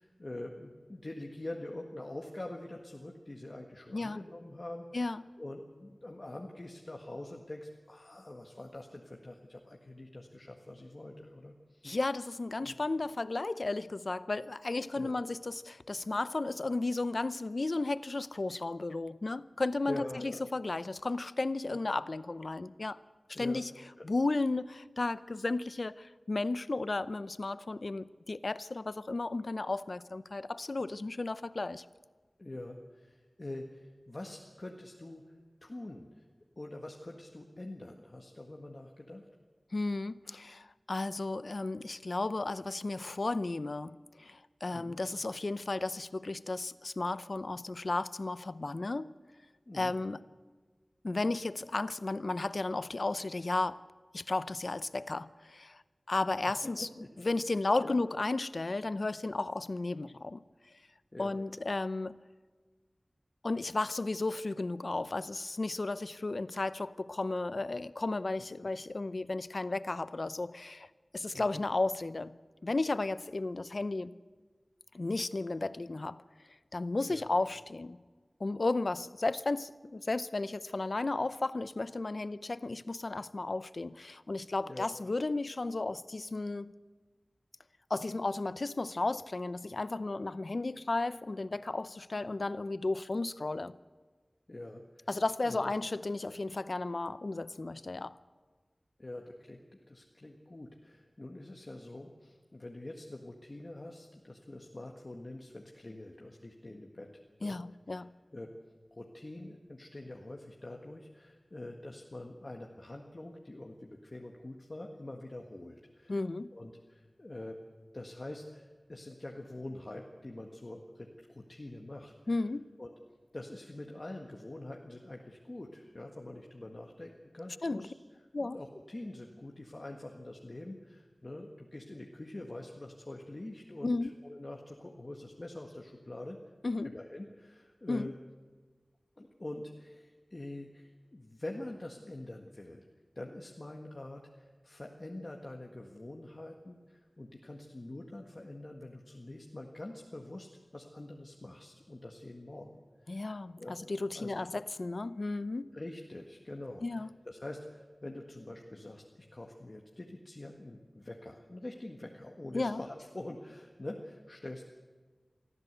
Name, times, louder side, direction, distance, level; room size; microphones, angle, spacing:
voice 1, 0.0-4.9 5.4-12.0 12.6-12.8 14.9-15.2 19.9-20.4 21.7-21.8 23.3-23.6 24.0-24.1 32.4-35.2 35.6-36.2 36.6-39.3 44.7-45.0 49.7-50.0 56.8-56.9 57.5-58.0 61.1-61.4 71.3-71.6 77.1-77.3 84.6-84.9 94.5-95.1 95.4-95.8 99.0-99.6 99.9-107.1 107.4-107.6 107.9-116.2 116.5-117.6 117.9-122.4 122.8-122.9 123.3-127.9 128.4-136.4 136.8-138.1 139.2-142.9 143.2-150.5 150.7-152.7 153.0-153.2 153.6-153.8 154.1-154.3 155.7-164.7, left 1 dB, 50° left, 1.7 m, -45 dB
voice 2, 11.8-23.0 23.4-23.7 24.0-31.8 39.7-49.1 49.7-50.2 51.0-53.8 54.1-55.8 56.1-56.9 57.2-60.4 61.2-62.2 63.4-72.4 72.6-74.2 74.9-76.2 76.7-78.0 78.4-86.7 87.9-93.7 95.1-98.1 107.4-108.1 116.1-116.5 122.3-122.7 127.6-127.9 128.3-128.6 133.8-134.1 136.6-136.9 137.9-138.1 153.1-155.7 156.8-157.1 162.5-162.8, left 2 dB, 70° left, 0.6 m, -34 dB
24.0 x 14.5 x 8.1 m
wide cardioid pair, 55°, 0 cm